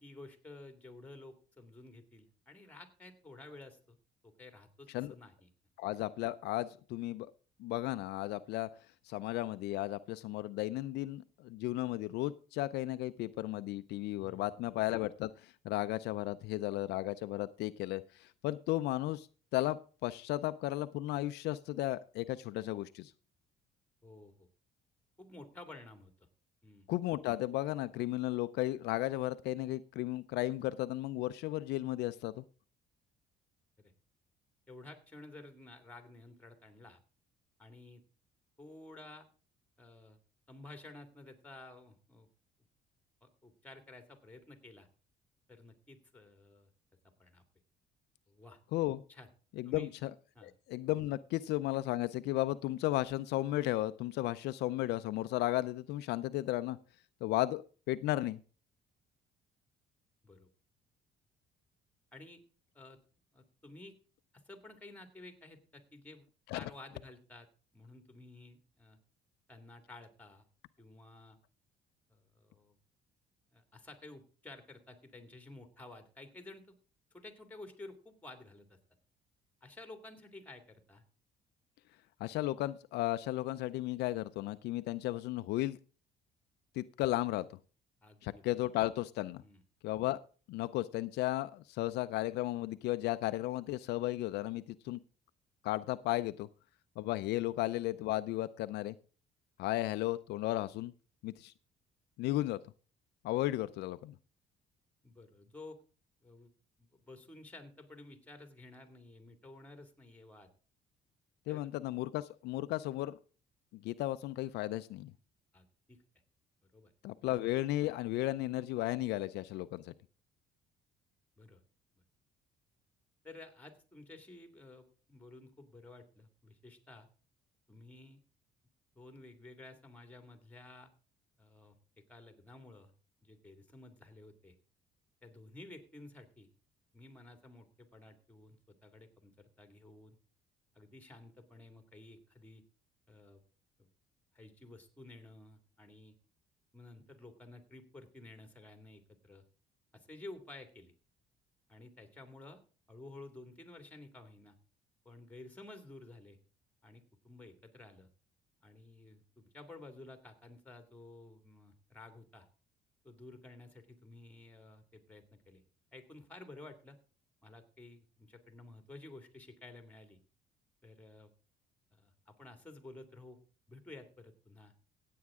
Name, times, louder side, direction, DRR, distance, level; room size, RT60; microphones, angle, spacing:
voice 1, 0.0-4.0 4.2-5.5 14.2-14.8 24.0-24.5 25.2-26.3 26.6-26.9 33.8-33.9 34.7-37.0 37.6-38.0 38.6-39.3 39.8-40.2 40.5-42.3 43.2-44.9 45.5-46.7 47.2-47.4 48.3-48.6 49.1-49.3 49.7-49.9 50.3-50.5 60.2-60.5 62.1-62.4 62.7-63.0 63.3-63.9 64.4-66.3 66.5-67.5 67.7-69.0 69.5-70.4 70.8-71.4 72.1-72.8 73.5-76.7 77.1-78.8 79.6-81.0 88.0-88.5 89.4-89.6 97.4-97.6 105.0-105.8 106.2-106.5 106.8-110.5 111.5-111.7 115.5-116.0 116.7-116.9 121.4-121.6 123.2-127.1 127.7-128.2 129.0-130.9 131.4-132.9 133.2-134.5 135.2-136.5 136.9-140.2 140.7-142.6 143.1-143.4 143.8-143.9 144.3-146.1 146.7-149.4 149.9-150.9 151.7-152.6 152.9-154.6 155.1-156.4 156.8-158.1 158.6-162.5 163.0-165.6 165.9-167.0 167.4-170.2 170.8-171.3 171.9-173.4 173.7-174.7, left 2 dB, 10° left, 7 dB, 2.2 m, -53 dB
voice 2, 5.8-7.3 7.6-8.7 9.1-15.3 15.6-19.3 19.5-23.1 26.9-32.3 48.7-49.0 49.6-50.1 50.4-56.8 57.2-58.4 66.5-66.6 82.2-85.8 86.8-87.5 88.2-89.4 89.8-90.2 90.5-95.0 95.6-96.5 97.0-98.9 99.6-100.9 101.2-101.5 102.2-102.6 103.2-104.1 111.5-113.2 113.8-115.1 117.0-119.9, left 16 dB, 80° left, 12 dB, 0.5 m, -34 dB
16.0 x 8.6 x 3.6 m, 0.37 s
cardioid pair, 110°, 17 cm